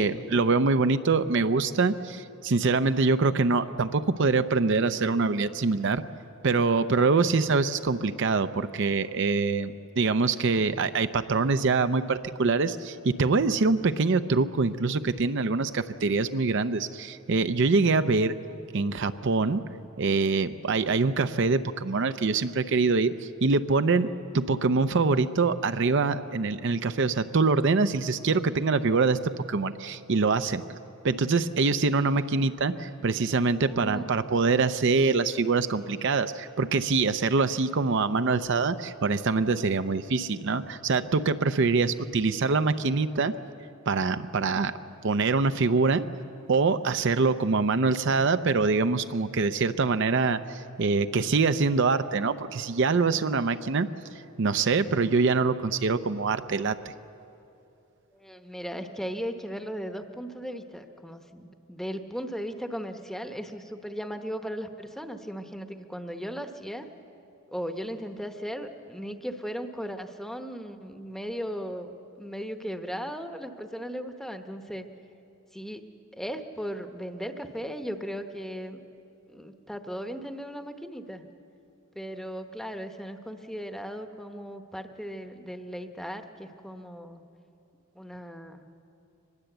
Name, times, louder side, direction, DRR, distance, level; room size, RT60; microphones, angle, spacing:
voice 1, 0.0-6.0 6.4-18.4 18.7-19.6 20.0-30.6 31.0-43.3 43.9-44.7 45.0-46.0 46.5-53.9 54.4-56.8, right 4 dB, 55° right, 10 dB, 0.6 m, -24 dB
voice 2, 33.7-34.2 58.1-66.9 67.5-74.9 75.5-75.9 76.1-78.8 79.3-81.2 81.9-87.2 88.0-88.6, equal, ahead, 6 dB, 1.0 m, -37 dB
24.0 x 20.5 x 8.0 m, 2.7 s
head